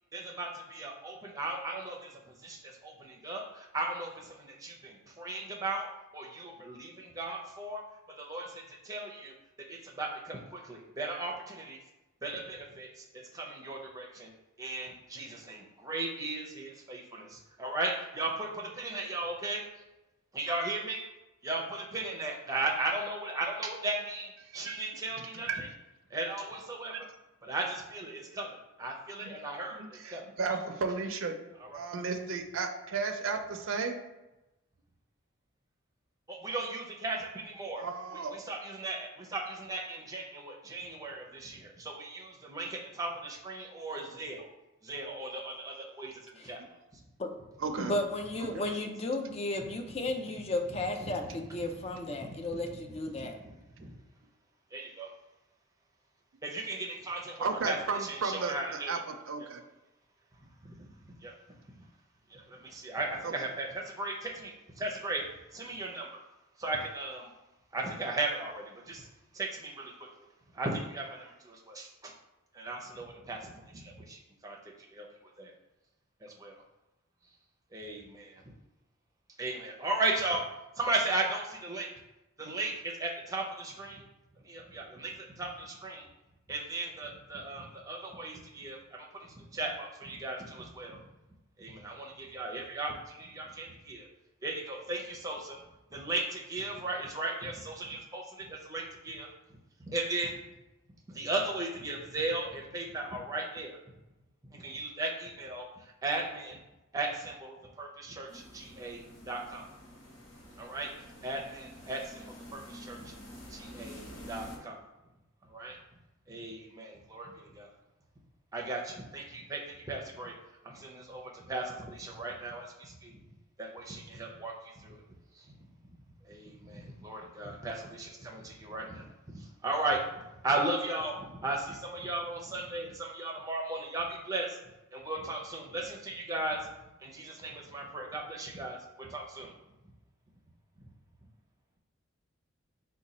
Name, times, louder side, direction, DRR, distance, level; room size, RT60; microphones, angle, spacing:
voice 1, 0.1-2.1 2.4-7.8 8.1-9.3 9.7-11.8 12.2-14.3 14.6-19.6 20.3-21.0 21.4-25.7 26.1-27.1 27.4-30.2 31.6-31.8 36.3-37.8 38.1-44.5 44.8-46.6 48.6-48.7 51.0-51.1 52.2-52.4 53.1-53.5 53.8-54.0 54.7-55.1 56.4-59.0 60.6-60.9 61.2-61.3 61.7-61.8 62.3-65.2 65.5-66.1 66.6-67.3 67.7-69.1 69.3-70.1 70.5-72.1 72.5-74.6 74.9-75.1 75.4-75.5 76.2-76.6 77.7-78.4 79.4-80.5 80.8-81.9 82.4-84.0 84.4-86.1 86.5-91.0 91.6-94.1 94.4-95.6 95.9-100.3 101.1-103.8 104.4-106.6 106.9-109.7 110.6-110.9 111.2-113.1 113.5-114.0 114.3-114.8 115.5-115.8 116.3-117.7 118.5-120.3 120.6-123.2 123.6-125.0 125.4-125.5 126.3-129.1 129.3-134.6 134.9-136.6 137.0-139.5 140.8-140.9, right 2 dB, 15° right, -1 dB, 0.6 m, -36 dB
voice 2, 29.8-31.4 31.7-34.0 37.8-38.4 47.6-47.9 48.4-48.6 57.4-59.6 63.2-63.3, right 4 dB, 80° right, 6 dB, 0.5 m, -34 dB
voice 3, 47.8-53.4, left 2 dB, 30° left, 4 dB, 0.4 m, -34 dB
sound 1, 108.3-114.6, equal, 75° left, 1.1 m, -49 dB
5.1 x 2.2 x 4.1 m, 0.99 s
head